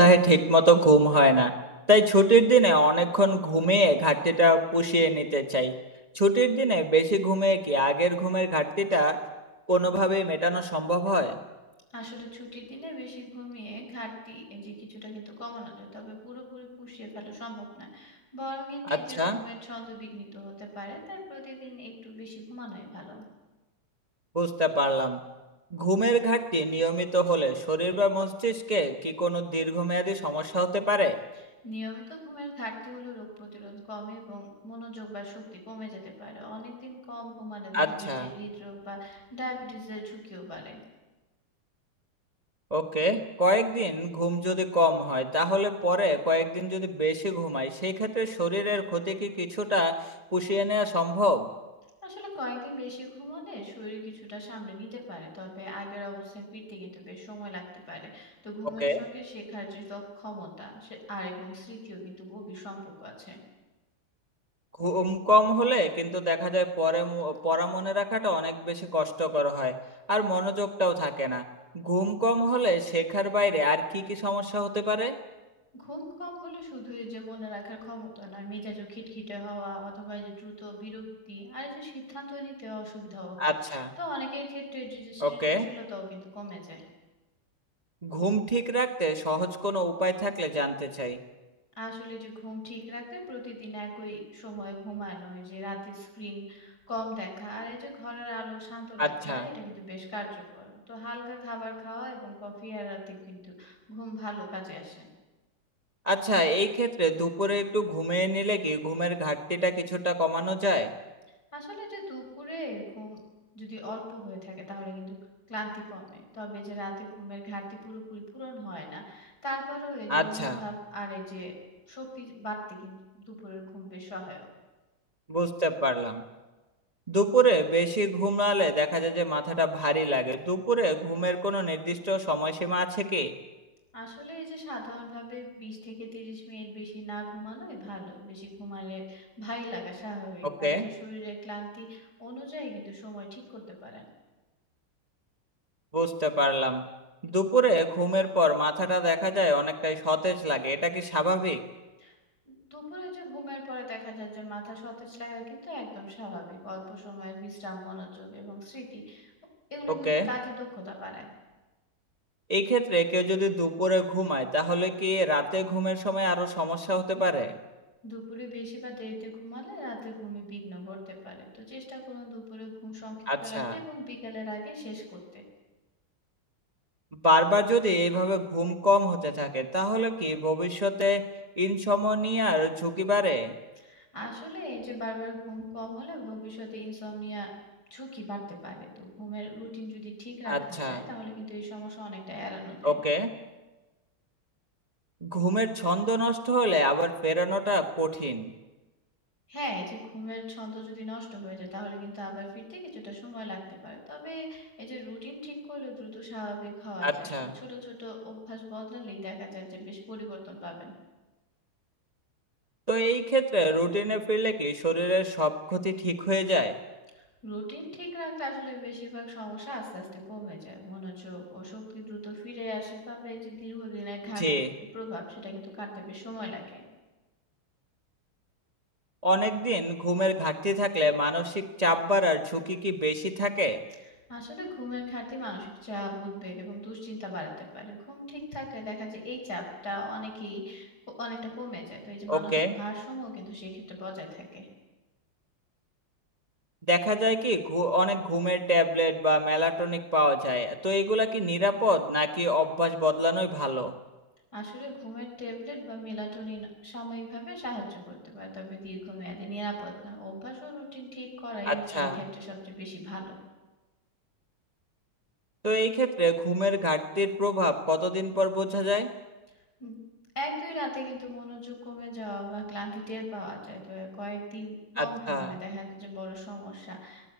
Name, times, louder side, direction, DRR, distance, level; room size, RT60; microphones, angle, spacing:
voice 1, 0.0-1.5 1.9-5.7 6.1-9.2 9.7-11.4 18.9-19.4 24.3-25.2 25.7-31.2 37.7-38.3 42.7-49.9 50.3-51.5 58.8-59.0 64.8-69.7 70.1-71.4 71.7-75.1 83.4-83.9 85.2-85.7 88.0-91.2 99.0-99.5 106.1-110.9 120.1-120.6 125.3-126.2 127.1-133.3 140.6-140.9 145.9-146.8 147.2-151.6 160.0-160.3 162.5-167.5 173.3-173.8 177.2-181.2 181.6-183.5 190.5-191.0 192.8-193.3 195.2-198.5 207.0-207.5 212.9-216.8 224.4-224.7 229.2-233.8 242.3-242.7 246.9-253.9 261.7-262.2 265.6-269.1 275.0-275.5, equal, 25° right, 4 dB, 1.1 m, -25 dB
voice 2, 11.9-23.2 31.6-40.8 52.0-63.4 75.7-86.9 91.8-105.1 111.5-113.2 113.5-115.2 115.5-121.5 121.9-124.5 133.9-144.1 152.0-152.2 152.4-159.3 159.7-161.3 168.0-173.2 173.4-175.4 183.8-187.5 187.9-193.0 199.5-210.9 217.1-224.5 224.9-226.8 234.0-240.9 241.2-244.7 254.5-263.4 269.8-270.0 270.4-277.3, equal, 45° left, 3 dB, 5.4 m, -39 dB
22.0 x 20.5 x 8.6 m, 1.1 s
omnidirectional pair, 2.4 m